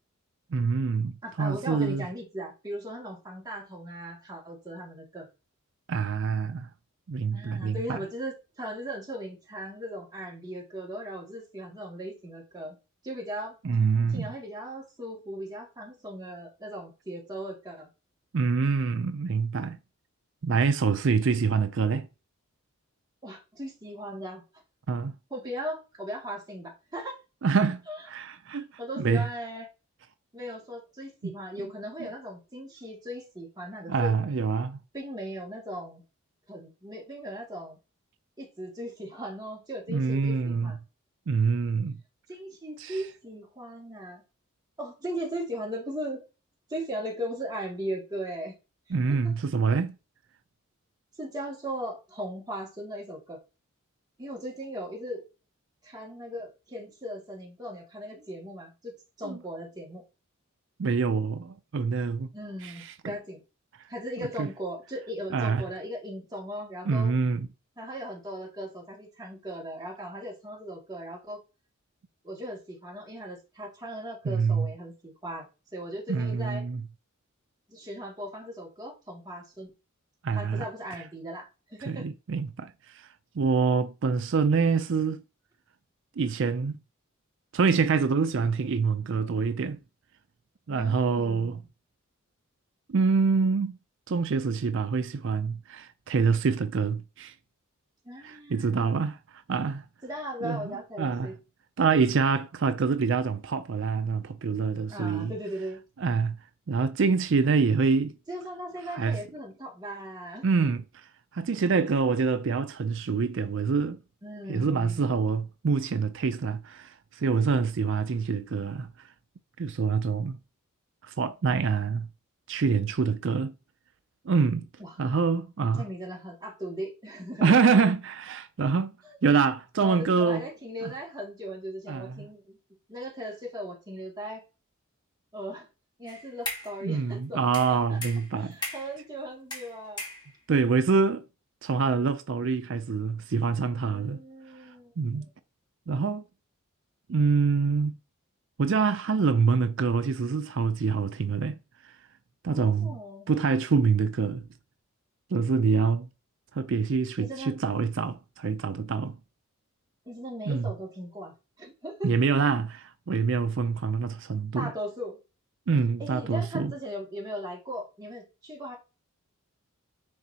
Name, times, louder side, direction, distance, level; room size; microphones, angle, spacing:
voice 1, 0.5-2.1 5.9-6.7 7.1-8.0 13.6-14.3 18.3-19.8 20.4-22.1 24.9-25.1 27.4-27.8 28.1-28.7 29.0-29.3 31.2-31.3 33.9-34.8 39.9-40.8 41.3-42.0 42.8-43.0 48.9-50.0 59.2-59.4 60.8-62.3 62.6-62.7 63.0-63.1 64.4-64.5 65.3-65.6 66.9-67.5 74.2-74.7 76.1-76.8 80.2-80.7 81.9-83.1 83.4-85.2 86.2-86.8 87.5-89.8 90.7-91.6 92.9-93.8 94.1-97.3 98.2-99.2 99.5-99.8 100.4-101.3 101.8-105.3 106.0-106.4 106.7-108.1 108.9-109.2 110.4-110.8 111.3-114.0 114.5-118.9 119.6-120.4 121.0-122.1 122.5-123.5 124.3-124.7 125.0-125.8 127.4-128.9 129.2-130.4 130.8-130.9 131.9-132.3 136.8-138.7 140.5-141.2 141.6-144.2 145.0-145.3 145.9-146.2 147.1-148.0 148.6-151.6 151.8-151.9 152.4-153.0 153.3-154.4 155.3-156.1 156.5-159.2 160.5-160.7 162.0-164.7 165.7-166.7, right 5 dB, 60° right, 0.4 m, -26 dB
voice 2, 1.2-5.3 7.3-12.8 13.0-13.6 14.1-17.9 23.2-24.4 25.3-27.2 27.9-28.0 28.5-29.7 30.3-34.2 34.9-36.0 36.5-37.8 38.4-40.8 42.3-44.2 44.8-46.2 46.7-48.6 49.1-49.3 51.2-53.4 54.2-55.2 55.8-60.0 62.3-63.4 63.9-67.1 67.8-71.4 72.2-75.5 75.7-76.6 77.7-79.7 80.3-82.1 90.7-91.6 98.0-99.1 100.0-101.3 104.9-105.8 108.3-110.7 114.2-115.1 124.8-125.0 125.8-127.5 129.1-129.2 129.8-132.6 132.9-134.4 135.3-135.7 136.0-137.5 137.9-138.0 138.4-140.0 143.8-144.9 152.5-153.3 157.2-157.6 160.1-162.1 164.5-165.2 166.0-168.8, equal, 20° right, 2.3 m, -38 dB
sound 1, 136.1-136.8 137.5-139.0 139.5-140.6, left 2 dB, 20° left, 1.5 m, -37 dB
9.7 x 4.0 x 2.8 m
head